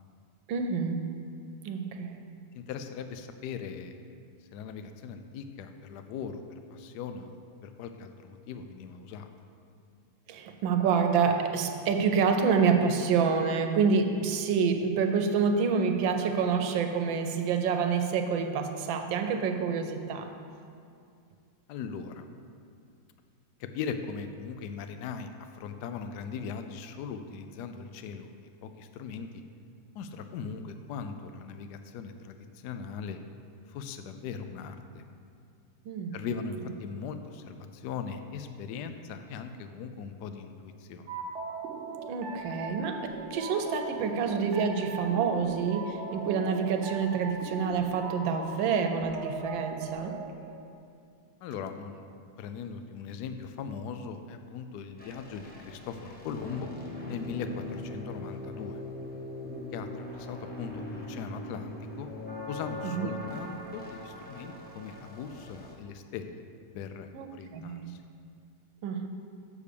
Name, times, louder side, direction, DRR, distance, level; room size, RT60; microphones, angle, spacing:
voice 1, 0.5-1.1 1.6-2.2 10.3-20.3 35.8-36.1 42.1-50.2 62.8-63.1 67.1-67.3 67.5-68.0 68.8-69.1, right 5 dB, 80° right, 6 dB, 1.4 m, -27 dB
voice 2, 2.5-4.0 4.5-6.4 6.7-9.3 21.7-22.3 23.6-28.3 28.6-29.4 29.9-33.2 33.7-35.1 36.1-41.2 51.4-52.1 52.4-56.7 57.1-58.8 59.7-62.1 62.5-66.5 66.7-68.0, left 6 dB, 75° left, 8 dB, 1.0 m, -39 dB
sound 1, 41.1-50.3, right 3 dB, 50° right, 0.9 m, -39 dB
sound 2, 55.0-65.7, left 2 dB, 10° left, 0.5 m, -41 dB
6.7 x 5.0 x 6.7 m, 2.3 s
omnidirectional pair, 2.1 m